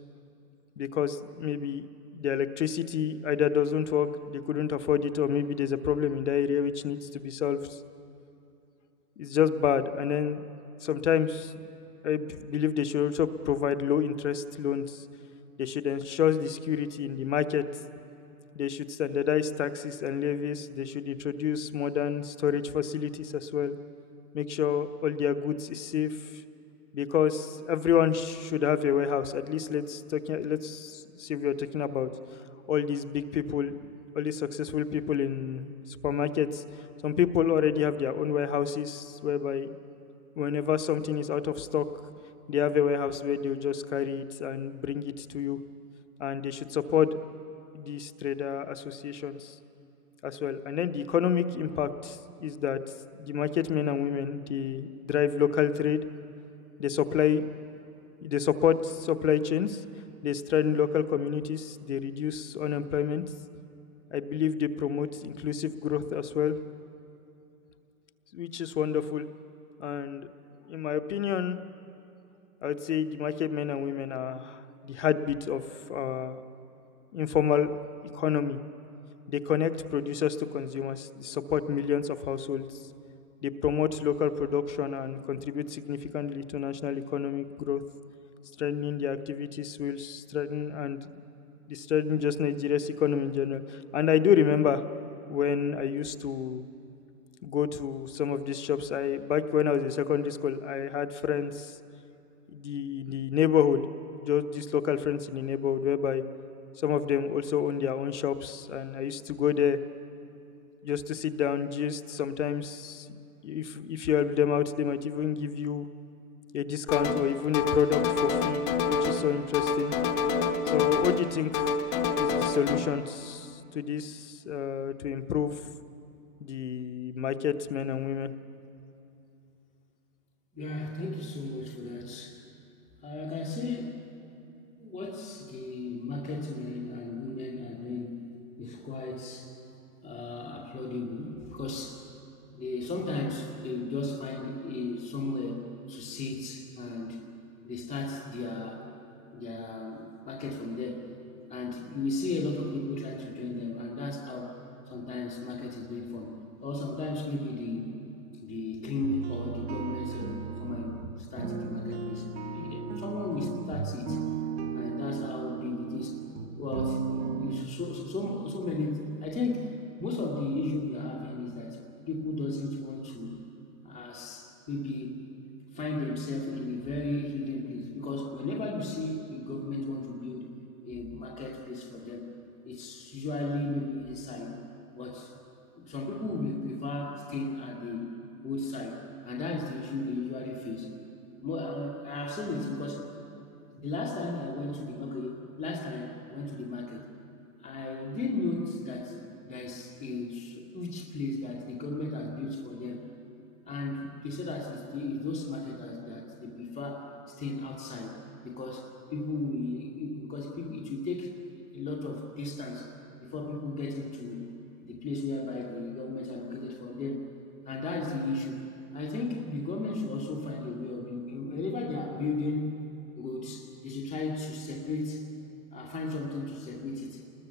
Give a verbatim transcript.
because maybe the electricity either doesn't work, they couldn't afford it, or maybe there's a problem in the area which needs to be solved. It's just bad. And then sometimes I believe they should also provide low interest loans. They should ensure the security in the market. They should standardize taxes and levies. They should introduce modern storage facilities as well. Make sure all their goods is safe, because everyone should have a warehouse. At least let's talk, let's see if we're talking about all these big people, all these successful people in supermarkets. Some people already have their own warehouses, whereby whenever something is out of stock, they have a warehouse where they'll just carry it and bring it to you. And they should support these trader associations as well. And then the economic impact is that the market men and women, they drive local trade, they supply, they support supply chains, they strengthen local communities, they reduce unemployment. I believe they promote inclusive growth as well, which is wonderful. And in my opinion, I would say the market men and women are the heartbeat of uh, informal economy. They connect producers to consumers, they support millions of households, they promote local production and contribute significantly to national economic growth. Strengthening their activities will strengthen and strengthen just Nigeria's economy in general. And I do remember when I used to go to some of these shops. I back when I was in secondary school, I had friends the the neighborhood, just these local friends in the neighborhood, whereby some of them also own their own shops, and I used to go there just to sit down, just sometimes if if you help them out, they might even give you a discount or even a product for free, which is so interesting. So what do you think is the solutions to this uh, to improve the market men and women? Yeah, thank you so much for that. I can say what the market men and women are doing is quite uh, applaudable, because they sometimes they just find a somewhere to sit and they start their their market from there. And you will see a lot of people trying to join them, and that's how sometimes market is being formed. Or sometimes maybe the the king or the government self will come and start the marketplace. Eh, Someone will start it, and that's how big it is. But it's so so so so many. I think most of the issue we are having is that people doesn't want to, as maybe find themselves in a very hidden place, because whenever you see the government want to build a marketplace for them, it's usually maybe inside, but some people will prefer staying at the roadside, and that is the issue they usually face. More, uh, I have seen it because the last time I went to the okay, last time I went to the market, I did note that there is a huge place that the government has built for them, and they said that it's, the, it's those marketers that they prefer staying outside, because people will because people it will take a lot of distance before people get into the place whereby the government are located for them, and that is the issue. I think the government should also find a way of in- in- whenever they are building roads, they should try to separate, uh, find something to separate it.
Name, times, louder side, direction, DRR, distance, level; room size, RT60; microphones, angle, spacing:
voice 1, 0.8-1.8 2.1-7.8 9.2-10.4 10.8-11.7 12.0-15.0 15.6-17.6 18.5-23.8 24.3-26.2 26.9-32.1 32.7-39.8 40.4-41.8 42.5-45.6 46.2-47.2 47.7-49.5 50.2-52.8 53.2-56.0 56.8-57.4 58.2-59.8 60.2-63.2 64.1-66.6 68.3-69.3 69.8-70.3 70.7-71.6 72.6-75.6 75.9-76.4 77.1-77.7 78.1-78.6 79.3-82.7 83.4-87.8 88.6-91.2 91.7-94.8 95.3-96.6 97.4-101.8 102.5-106.2 106.8-109.8 110.8-113.1 113.4-115.9 116.5-118.6 118.9-119.9 120.7-121.6 122.2-125.6 126.4-128.3, left 8 dB, 50° left, 9 dB, 1.0 m, -28 dB
sound 1, 116.9-117.3 117.5-119.3 119.5-121.3 121.5-122.8, left 5 dB, 20° left, 0.9 m, -27 dB
voice 2, 130.5-132.4 133.0-134.0 134.8-138.3 138.6-139.5 140.0-142.1 142.5-147.2 147.6-148.9 149.3-151.1 151.5-157.9 158.4-162.3 162.5-164.2 164.7-166.2 166.6-171.8 172.1-173.3 173.8-175.1 175.7-180.5 180.8-182.3 182.6-184.6 184.9-185.3 185.7-188.1 188.4-191.0 191.4-193.1 193.8-197.0 197.6-199.2 199.5-203.1 203.6-211.4 211.7-212.9 213.2-214.4 214.9-217.3 217.6-218.6 218.9-222.8 223.2-225.3 225.7-227.2, left 2 dB, 5° right, -15 dB, 0.4 m, -35 dB
sound 2, 159.0-167.6, right 5 dB, 45° right, 1.5 m, -35 dB
28.5 x 20.5 x 7.1 m, 2.8 s
hypercardioid pair, 165°, 45 cm